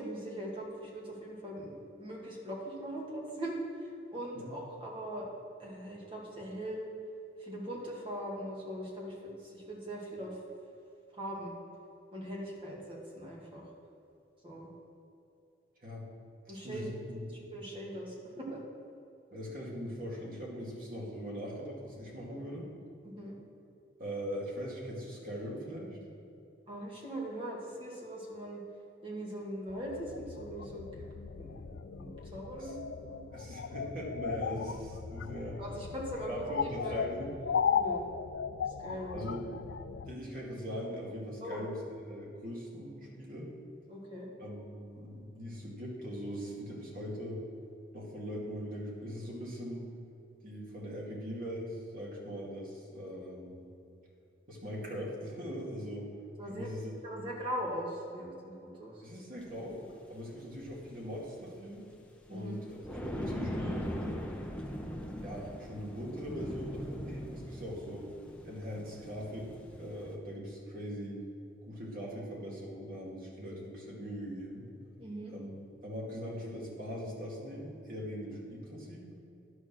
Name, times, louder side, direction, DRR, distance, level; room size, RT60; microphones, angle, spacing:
voice 1, 0.0-3.6 4.1-5.3 5.6-6.9 7.4-10.4 11.1-11.6 12.1-13.6 14.4-14.7 16.5-16.9 17.5-18.6 23.0-23.4 26.7-28.6 29.0-33.2 35.6-37.0 37.4-38.0 38.8-39.3 41.4-41.6 43.9-44.3 56.4-56.7 57.0-59.0 62.3-62.5 75.0-75.3, equal, 30° right, -3 dB, 2.0 m, -41 dB
voice 2, 16.5-17.4 19.3-22.7 24.0-26.0 32.6-32.8 33.3-35.6 36.3-37.4 39.1-39.5 40.0-43.5 44.4-47.5 47.9-49.9 50.4-53.6 54.5-56.1 56.5-57.2 59.0-59.8 60.1-61.9 62.3-64.4 65.2-68.1 68.4-69.5 69.8-71.2 71.6-74.7 75.3-79.0, equal, 45° right, -4 dB, 2.3 m, -41 dB
Space Whistle, 29.7-40.1, left 7 dB, 80° left, 0.4 m, -37 dB
sound 1, 59.4-59.7 60.5-60.7 60.9-61.0 62.7-70.2, equal, 5° left, 0.7 m, -41 dB
11.0 x 6.5 x 6.1 m, 2.7 s
head